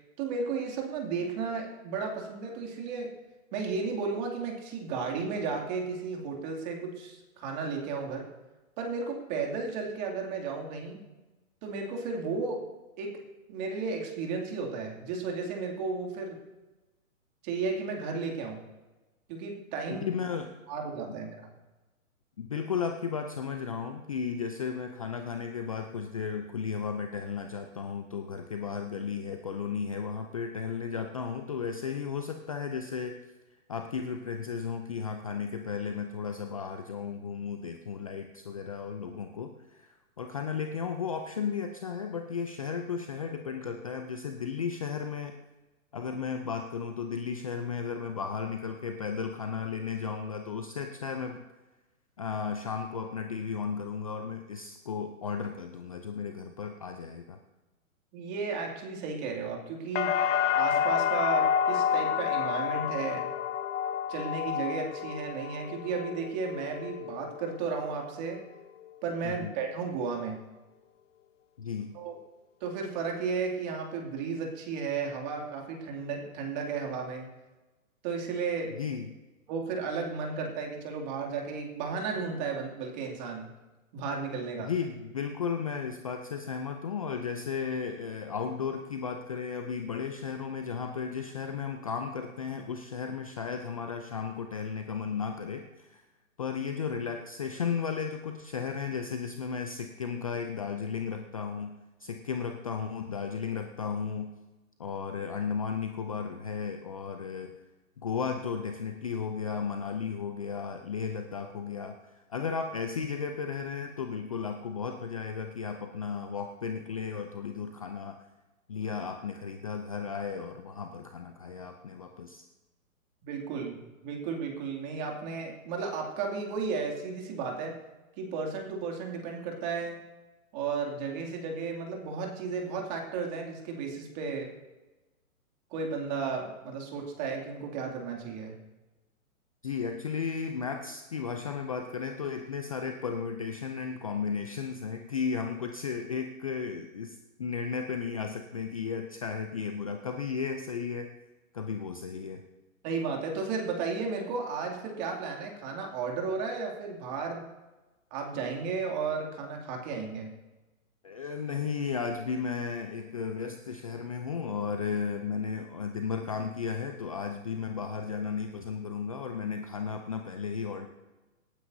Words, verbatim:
तो मेरे को ये सब ना देखना बड़ा पसंद है, तो इसीलिए मैं ये नहीं बोलूँगा कि मैं किसी गाड़ी में जाके किसी होटल से कुछ खाना लेके आऊँ घर। पर मेरे को पैदल चल के अगर मैं जाऊँ कहीं, तो मेरे को फिर वो एक मेरे लिए एक्सपीरियंस ही होता है, जिस वजह से मेरे को वो फिर चाहिए कि मैं घर लेके आऊँ, क्योंकि टाइम जी, मैं पार हो जाता है मेरा। बिल्कुल आपकी बात समझ रहा हूँ कि जैसे मैं खाना खाने के बाद कुछ देर खुली हवा में टहलना चाहता हूँ, तो घर के बाहर गली है, कॉलोनी है, वहाँ पे टहलने जाता हूँ। तो वैसे ही हो सकता है जैसे आपकी प्रेफरेंसेस हों कि हाँ, खाने के पहले मैं थोड़ा सा बाहर जाऊँ, घूमूं, देखूँ लाइट्स वगैरह और लोगों को, और खाना लेके आऊँ। वो ऑप्शन भी अच्छा है, बट ये शहर टू शहर डिपेंड करता है। अब जैसे दिल्ली शहर में अगर मैं बात करूँ, तो दिल्ली शहर में अगर मैं बाहर निकल के पैदल खाना लेने जाऊँगा, तो उससे अच्छा है मैं आ, शाम को अपना टीवी ऑन करूंगा और मैं इसको ऑर्डर कर दूंगा जो मेरे घर पर आ जाएगा। ये एक्चुअली सही कह रहे हो आप, क्योंकि आसपास का किस टाइप का एनवायरनमेंट है, चलने की जगह अच्छी है नहीं है। क्योंकि अभी देखिए, मैं भी बात कर तो रहा हूँ आपसे, पर मैं हम्म। बैठा हूँ गोवा में। जी। तो तो फिर फर्क ये है कि यहाँ पे ब्रीज अच्छी है, हवा काफी ठंडक ठंडक है हवा में। तो इसलिए जी। वो फिर अलग मन करता है कि चलो बाहर जाके, एक बहाना ढूंढता है बल- बल्कि इंसान बाहर निकलने का। जी बिल्कुल, मैं इस बात से सहमत हूँ। और जैसे आउटडोर की बात करें, अभी बड़े शहरों में, जहाँ पे जिस शहर में हम काम करते हैं उस शहर में शायद हमारा शाम को टहलने का मन ना करे, पर ये जो रिलैक्सेशन वाले जो कुछ शहर हैं, जैसे जिसमें मैं सिक्किम का एक दार्जिलिंग रखता हूँ, सिक्किम रखता हूँ, दार्जिलिंग रखता हूँ, और अंडमान निकोबार है, और गोवा तो डेफिनेटली हो गया, मनाली हो गया, लेह लद्दाख हो गया। अगर आप ऐसी जगह पे रह रहे हैं तो बिल्कुल आपको बहुत मजा आएगा कि आप अपना वॉक पे निकले और थोड़ी दूर खाना लिया, आपने खरीदा, घर आए और वहां पर खाना खाया आपने वापस। बिल्कुल बिल्कुल बिल्कुल नहीं, आपने मतलब आपका भी वही है, सीधी सी बात है कि पर्सन टू पर्सन डिपेंड करता है। और जगह से जगह, मतलब बहुत चीज़ें, बहुत फैक्टर्स हैं जिसके बेसिस पे कोई बंदा मतलब सोचता है कि उनको क्या करना चाहिए। जी, एक्चुअली मैथ्स की भाषा में बात करें तो इतने सारे परम्यूटेशन एंड कॉम्बिनेशंस हैं कि हम कुछ एक इस निर्णय पे नहीं आ सकते कि ये अच्छा है कि ये बुरा, कभी ये सही है, कभी वो सही है। सही बात है। तो फिर बताइए मेरे को, आज फिर क्या प्लान है? खाना ऑर्डर हो रहा है या फिर बाहर आप जाएंगे और खाना खा के आएंगे? नहीं, आज भी मैं एक व्यस्त शहर में हूँ और मैंने दिन भर काम किया है, तो आज भी मैं बाहर जाना नहीं पसंद करूंगा और मैंने खाना अपना पहले ही ऑर्डर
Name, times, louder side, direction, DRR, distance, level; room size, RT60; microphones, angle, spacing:
voice 1, 0.2-3.1 3.5-8.3 8.8-11.0 11.6-12.7 13.0-13.2 13.5-16.4 17.4-18.6 19.3-20.1 20.7-21.5 58.1-60.1 60.5-63.3 64.1-68.4 69.0-70.4 71.9-72.1 72.6-77.3 78.0-78.7 79.5-83.5 83.9-84.7 123.2-127.8 128.2-130.0 130.5-134.5 135.7-138.6 152.8-157.5 158.1-160.3, right 5 dB, 30° right, 1 dB, 2.5 m, -34 dB
voice 2, 20.1-20.5 21.1-21.2 22.4-33.2 33.7-45.4 45.9-51.4 52.2-57.4 69.2-69.5 71.6-72.0 78.7-79.1 84.6-96.0 96.4-104.3 104.8-107.6 108.0-112.0 112.3-118.2 118.7-122.5 139.6-151.1 151.5-152.4 161.0-170.9, left 6 dB, 25° left, 5 dB, 0.5 m, -34 dB
sound 1, 60.0-67.9 68.2-68.9, left 8 dB, 60° left, 0.7 m, -29 dB
26.0 x 9.3 x 2.7 m, 1.1 s
hypercardioid pair, 150°, 43 cm